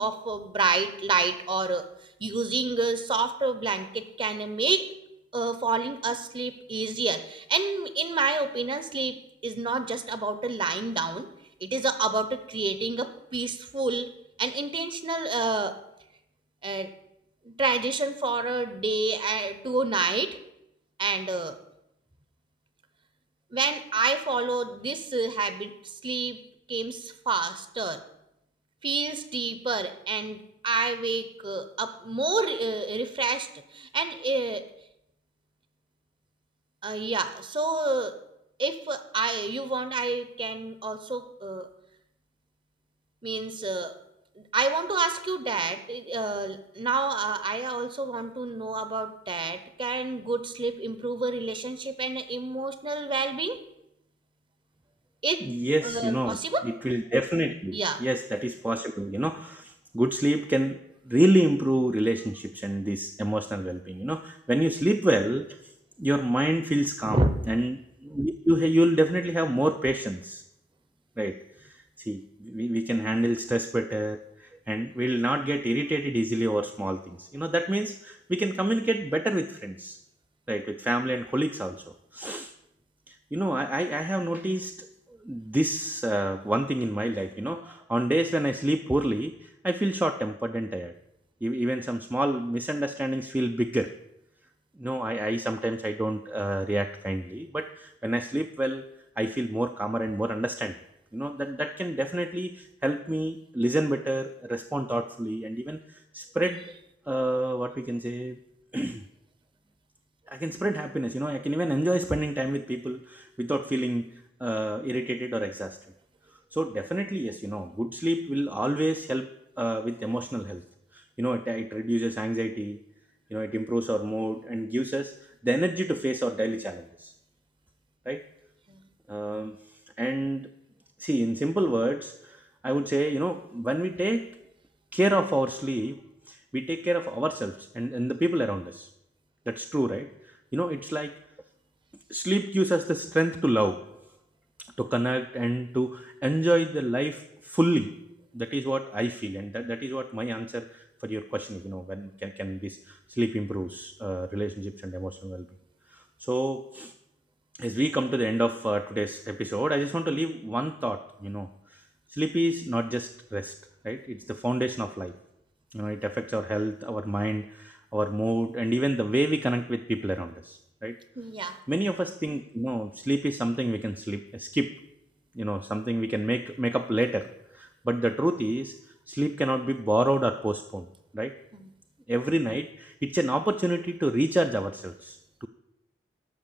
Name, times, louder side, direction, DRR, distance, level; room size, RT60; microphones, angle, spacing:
voice 1, 0.0-1.9 2.2-4.9 5.3-9.2 9.4-11.3 11.6-14.1 14.4-15.8 16.6-16.9 17.4-20.4 21.0-21.6 23.5-26.4 26.7-28.0 28.8-34.6 36.8-38.1 38.6-41.7 43.2-43.9 44.4-53.6 55.2-55.4 55.8-56.6 57.7-58.0 67.0-67.3 128.7-128.8 171.2-171.6 181.5-181.7, right 3 dB, 30° right, 11 dB, 0.8 m, -28 dB
voice 2, 55.4-56.4 56.6-65.7 66.0-70.4 71.2-80.0 80.5-81.8 82.1-82.5 83.1-84.9 85.2-90.9 91.4-93.9 94.8-98.8 99.2-100.8 101.1-106.6 107.1-108.4 108.7-109.0 110.3-115.8 116.5-119.3 119.6-120.6 120.9-122.8 123.3-127.1 128.1-128.2 129.1-129.6 130.0-130.5 131.0-134.3 134.9-136.0 136.3-138.9 139.5-141.1 142.1-143.9 144.8-148.1 148.3-155.5 155.9-156.9 157.5-161.8 162.1-163.6 163.8-165.1 165.7-171.0 171.7-174.7 175.4-178.7 179.1-180.9 181.1-181.3 182.1-185.5, right 1 dB, 10° right, 6 dB, 0.3 m, -28 dB
12.5 x 5.8 x 6.7 m, 0.80 s
head